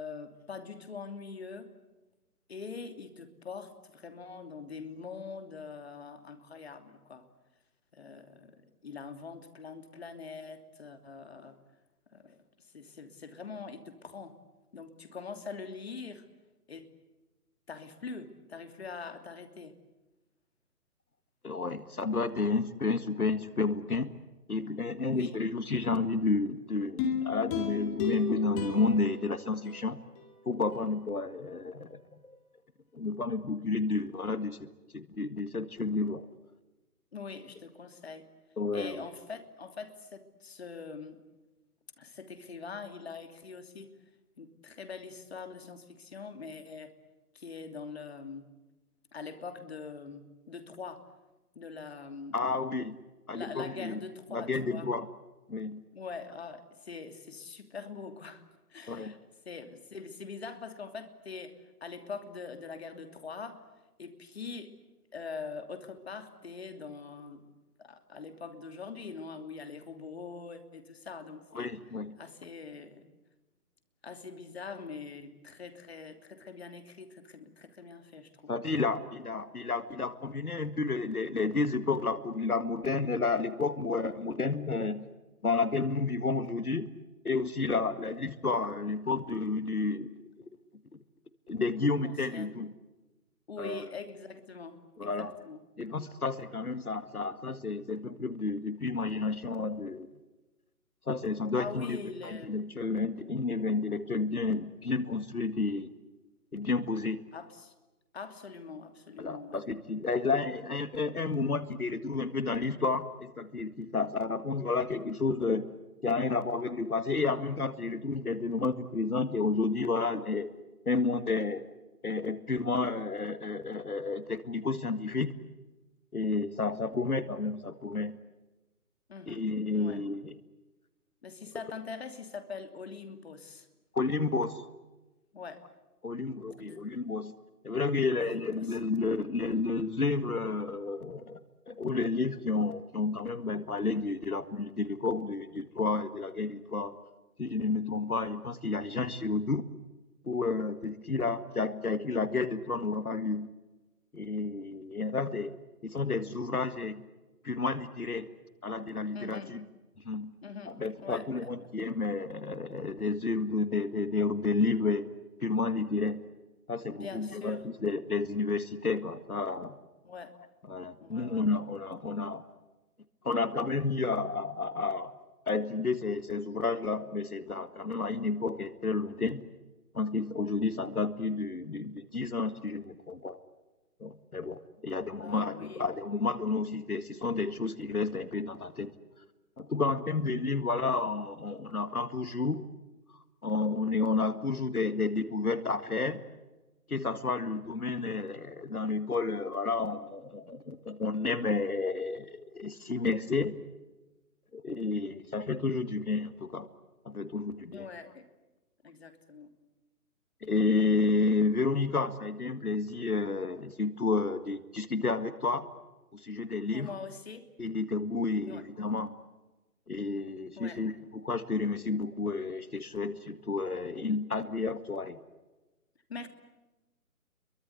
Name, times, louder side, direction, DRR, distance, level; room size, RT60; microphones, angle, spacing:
voice 1, 0.0-1.7 2.5-7.3 7.9-11.6 12.1-14.4 14.7-16.2 16.7-16.9 17.7-19.7 25.1-25.4 37.1-38.3 38.7-41.2 42.0-43.9 44.4-46.9 47.3-48.5 49.1-51.1 51.5-52.5 53.3-54.9 55.9-58.4 58.7-59.2 59.4-63.6 64.0-64.7 65.1-67.4 67.8-71.7 72.2-73.1 74.0-78.5 88.0-88.1 92.0-92.6 93.5-95.6 101.5-102.6 107.3-107.7 108.1-109.6 129.1-129.5 129.7-130.0 131.2-133.7 135.3-135.6 136.6-136.9 138.2-138.8 159.1-159.5 160.4-161.7 166.9-167.6 170.0-170.3 170.7-171.6 172.1-172.2 185.2-186.2 207.7-208.2 208.8-209.5 216.7-217.4 218.4-218.6 220.5-220.8 226.1-226.3, left 5 dB, 40° left, 8 dB, 3.0 m, -43 dB
voice 2, 21.4-24.1 24.5-30.0 30.5-32.4 32.9-36.3 38.6-39.1 52.3-52.9 53.3-54.0 54.3-55.1 55.5-55.8 58.9-59.1 71.5-72.1 78.5-85.0 85.4-86.9 87.2-90.2 90.9-91.0 91.5-92.7 93.6-93.8 95.0-95.3 95.8-100.1 101.1-105.9 106.5-107.2 109.2-115.7 116.0-120.5 120.9-121.6 122.0-125.3 126.1-128.2 129.3-130.4 133.9-134.6 136.0-137.3 137.6-141.4 141.7-146.9 147.4-149.6 150.2-153.5 154.1-155.5 155.8-157.0 157.4-158.3 158.6-159.6 160.1-160.3 160.7-165.1 165.4-166.2 166.7-169.8 170.7-172.4 173.2-175.1 175.5-179.4 179.9-183.4 184.0-188.9 189.6-192.7 193.4-196.2 196.9-203.6 204.5-206.7 207.1-207.8 210.4-215.7 216.1-216.9 217.6-219.1 219.9-225.2, left 4 dB, 70° left, 13 dB, 2.0 m, -31 dB
sound 1, 27.0-30.3 30.7-30.8, left 6 dB, 10° left, 2.1 m, -35 dB
29.0 x 23.5 x 8.2 m, 1.1 s
figure-of-eight pair, 150°, 46 cm